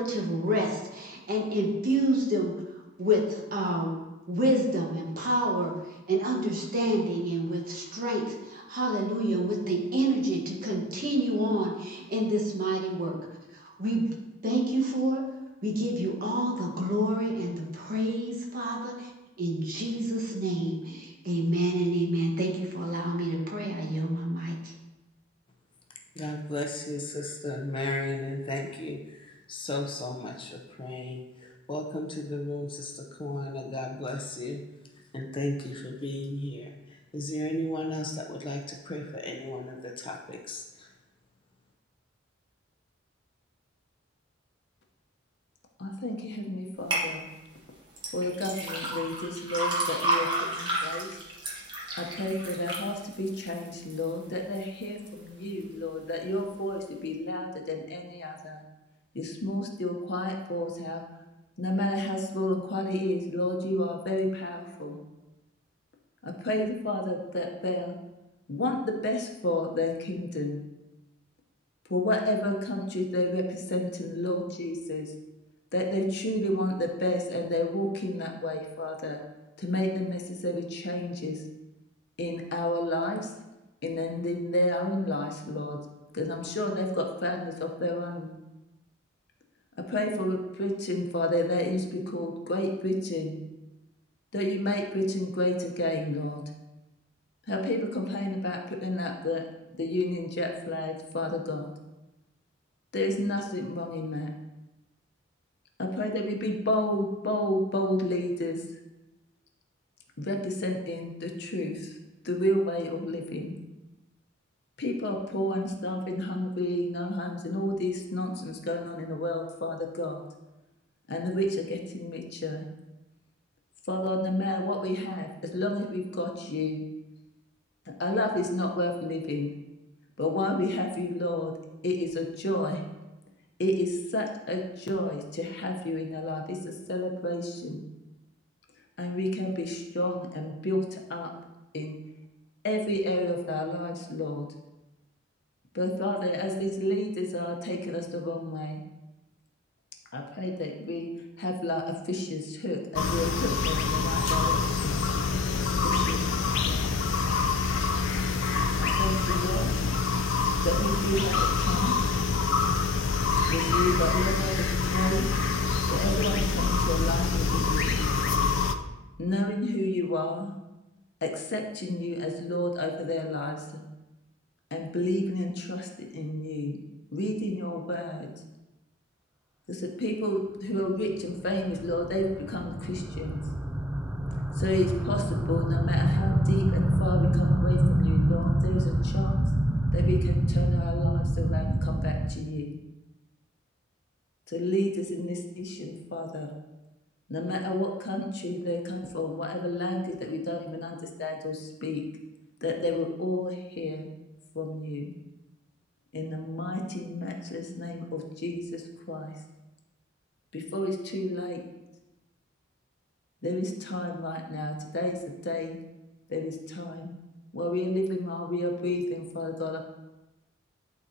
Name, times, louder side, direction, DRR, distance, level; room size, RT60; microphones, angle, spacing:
voice 1, 0.0-2.5 3.0-3.9 4.3-13.2 13.5-14.1 14.4-15.2 15.6-19.1 19.4-24.7, right 1 dB, 50° right, -1 dB, 1.3 m, -28 dB
voice 2, 26.2-34.6 35.1-40.9, left 1 dB, 25° left, 1 dB, 0.7 m, -35 dB
voice 3, 45.8-47.3 48.1-51.2 52.0-58.6 59.1-61.0 61.6-65.0 66.2-68.0 68.5-70.6 71.9-75.1 75.7-79.2 79.6-81.4 82.2-83.3 83.8-85.8 86.1-88.3 89.8-93.4 94.3-96.4 97.5-99.4 99.7-101.7 102.9-104.3 105.8-108.6 110.2-111.9 112.2-113.5 114.8-120.2 121.1-122.6 123.9-126.8 127.9-129.5 130.2-131.5 131.8-132.8 133.6-137.8 139.0-141.3 141.7-142.0 142.6-144.4 145.7-148.8 150.1-151.1 151.4-155.0 155.8-156.2 156.6-157.0 158.8-159.9 160.6-162.1 163.5-165.3 165.9-168.0 169.2-170.5 171.2-173.8 174.7-176.8 177.1-178.3 179.7-183.4 184.6-189.4 189.9-192.8 194.5-196.5 197.3-202.0 202.6-204.1 204.5-205.2 206.1-209.3 210.5-211.6 213.4-215.8 216.3-217.1 217.5-219.8, left 1 dB, 60° left, 2 dB, 0.8 m, -31 dB
sound 1, 46.9-47.1 48.0-54.1 54.5-55.1 55.6-55.7, right 1 dB, 25° right, 1.3 m, -31 dB
sound 2, 153.0-168.8, left 4 dB, 80° left, 0.5 m, -26 dB
sound 3, 181.5-192.3, equal, 10° right, 0.3 m, -26 dB
11.5 x 4.0 x 2.8 m, 1.0 s
head